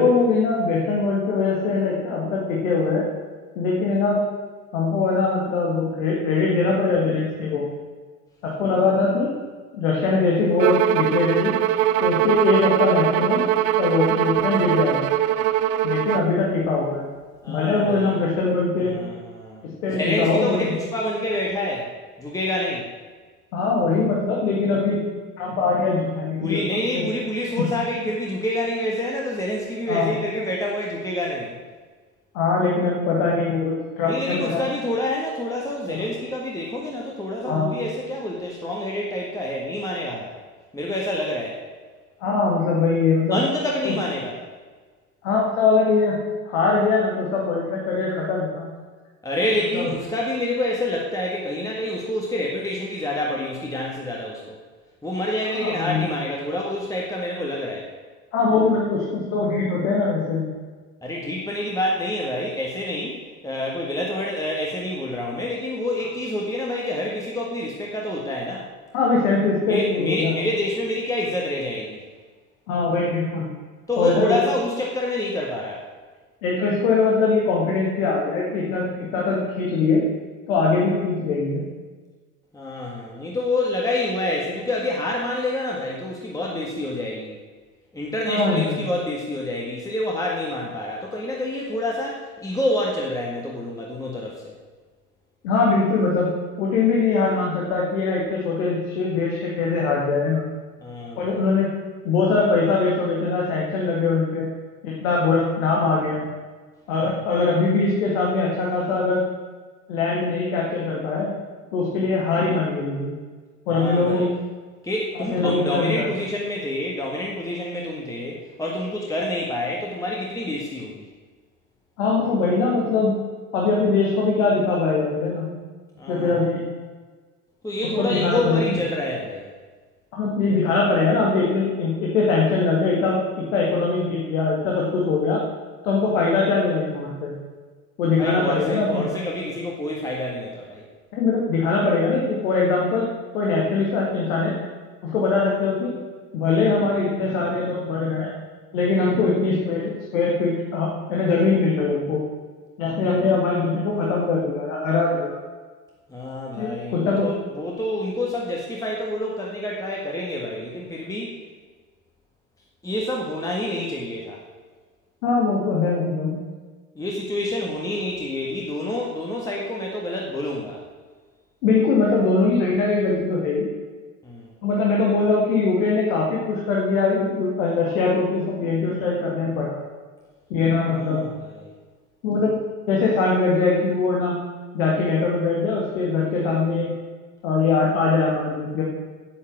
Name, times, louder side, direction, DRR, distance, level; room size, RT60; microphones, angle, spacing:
voice 1, 0.0-3.0 3.6-4.2 4.7-7.7 8.4-9.3 9.7-11.5 12.0-13.4 13.8-15.1 15.8-17.1 17.5-19.0 19.6-20.7 23.5-25.0 25.4-26.6 26.9-27.1 27.6-27.7 29.9-30.1 32.3-34.6 35.9-36.0 37.5-37.7 42.2-43.4 43.9-44.0 45.2-46.2 46.5-48.7 49.7-49.9 55.6-56.0 58.3-60.5 68.9-70.3 72.7-73.5 74.0-74.4 76.4-80.0 80.5-81.6 88.2-88.8 95.4-96.3 96.6-100.4 101.2-101.7 102.0-104.5 104.8-106.3 106.9-109.2 109.9-111.3 111.7-113.1 113.7-114.3 115.3-116.1 122.0-123.2 123.5-125.5 126.1-126.6 128.0-128.8 130.1-135.4 135.8-137.3 138.0-139.1 141.1-143.1 143.3-144.5 145.0-145.9 146.3-148.3 148.7-152.2 152.8-155.3 156.5-157.3 165.2-166.4 171.6-173.6 174.6-179.8 180.5-181.2 182.2-182.5 182.9-184.3 184.7-187.0 187.4-188.8, left 4 dB, 60° left, -3 dB, 2.2 m, -22 dB
Bowed string instrument, 10.6-16.3, right 12 dB, 45° right, 0.6 m, -21 dB
voice 2, 17.4-18.2 18.8-19.6 19.9-21.9 22.2-22.9 26.4-31.5 34.0-40.4 40.7-41.6 43.3-44.4 49.2-54.6 55.0-57.9 61.0-63.2 63.4-68.7 69.7-72.0 73.9-75.8 82.5-87.4 87.9-94.5 100.8-101.3 107.0-107.1 113.7-114.3 114.8-121.1 126.0-126.5 127.6-129.5 138.2-140.8 156.1-161.3 162.8-164.4 166.9-170.8 174.2-174.5 180.8-181.7, left 1 dB, 5° left, -2 dB, 1.8 m, -27 dB
8.6 x 8.4 x 7.6 m, 1.4 s
figure-of-eight pair, 70°, 45 cm